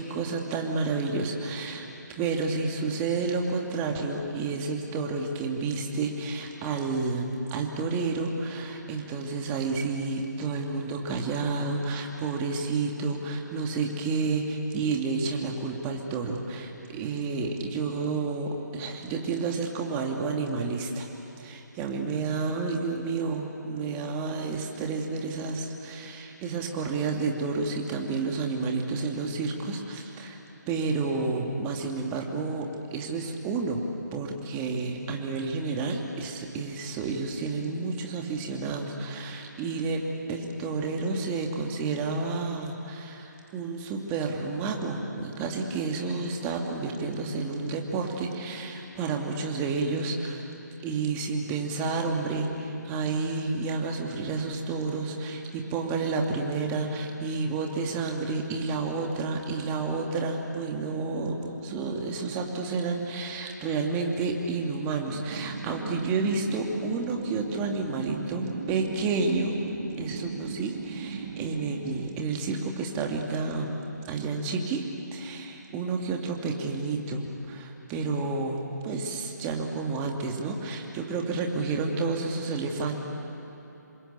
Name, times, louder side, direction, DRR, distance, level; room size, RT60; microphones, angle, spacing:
voice 1, 0.0-1.9 2.2-21.1 21.4-30.4 30.7-33.8 34.1-50.4 50.8-69.6 70.0-73.7 74.0-82.9, right 4 dB, 20° right, 1 dB, 2.6 m, -30 dB
sound 1, 65.1-72.1, right 5 dB, 40° right, 2.1 m, -37 dB
27.5 x 24.0 x 8.6 m, 3.0 s
figure-of-eight pair, 145°, 10 cm